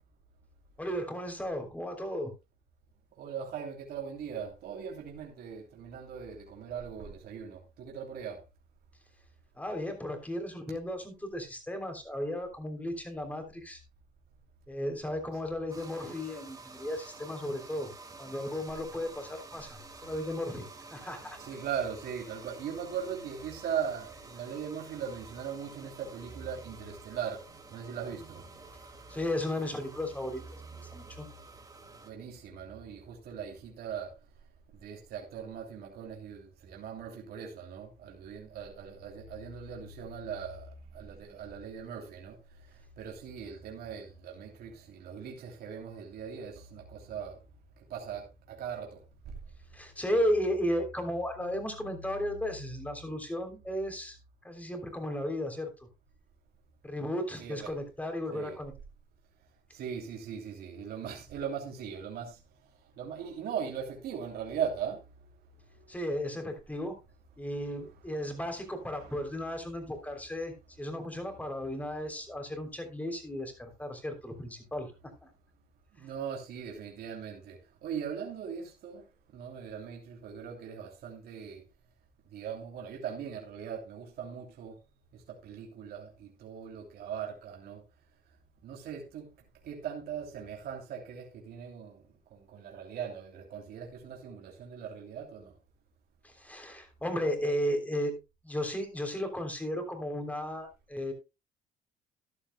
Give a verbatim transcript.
Oliver, ¿cómo has estado? ¿Cómo va todo? Hola Jaime, ¿qué tal? Buen día. Todo bien, felizmente, terminando de, de comer algo, el desayuno. ¿Tú qué tal por allá? Ah, bien, por aquí resolviendo asuntos de sistemas. Había como un glitch en la Matrix. Eh, ¿sabe cómo es la ley de Murphy en ingeniería de sistemas sobre todo? Cuando algo malo puede pasar, pasa. Es la ley de Murphy. Sí, claro, sí, tal cual. Y yo me acuerdo que esa, la ley de Murphy la mencionaron mucho en esta película Interestelar. No sé si la has visto. Sí, es una de mis películas favoritas. Me gusta mucho. Buenísima, ¿no? Y justo la hijita de este actor Matthew McConaughey se llamaba Murphy por eso, ¿no? Aludi- a- a- a- Haciéndole alusión a la, a la, de- a la ley de Murphy, ¿no? Pero sí, el tema de la Matrix y los glitches que vemos del día a día es una cosa que pasa a cada rato. Sí, y, y, eh, como lo habíamos comentado varias veces, la solución es casi siempre como en la vida, ¿cierto? Reboot, Sí, re- desconectar y volver a sí. conectar. Sí, sí, sí, sí, sí, es lo más, es lo más sencillo, lo más, lo más, y, y no, y lo efectivo en realidad, ¿ah? Sí, es efectivo y, y es básico para poder de una vez uno enfocarse, si eso no funciona, para de una vez hacer un checklist y descartar, ¿cierto? Lo principal. No, sí, definitivamente. Oye, hablando de esto, ¿no? De la Matrix, porque creo que eres bastante, digamos, bueno, yo también en realidad me gusta mucho esta película y todo lo que abarca, ¿no? No sé, ¿tú qué tanta semejanza crees que tiene con, con- con la realidad, ¿no? ¿Consideras que es una simulación de la realidad o no? Hombre, eh, eh, yo sí, yo sí lo considero como una, eh,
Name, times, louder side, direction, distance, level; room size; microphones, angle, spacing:
voice 1, 0.8-2.3 9.5-13.8 14.7-17.9 18.2-20.7 20.9-21.4 29.1-30.4 30.7-31.3 49.7-54.2 54.4-55.7 56.8-58.7 65.9-66.9 67.4-74.9 76.0-76.1 96.2-98.2 98.4-101.1, equal, 10° left, 3.3 m, -34 dB
voice 2, 3.2-8.4 21.4-28.7 30.6-30.8 32.0-34.1 34.8-40.7 40.9-42.4 43.0-47.4 47.9-49.0 57.4-57.7 58.3-58.6 59.7-62.4 63.0-65.0 69.0-69.3 75.9-79.0 79.3-81.6 82.3-84.7 85.3-87.8 88.6-89.3 89.6-92.0 92.3-95.5, right 7 dB, 65° right, 3.0 m, -39 dB
sound 1, 15.7-32.1, right 3 dB, 20° right, 2.0 m, -50 dB
13.5 x 11.5 x 2.3 m
cardioid pair, 110°, 17 cm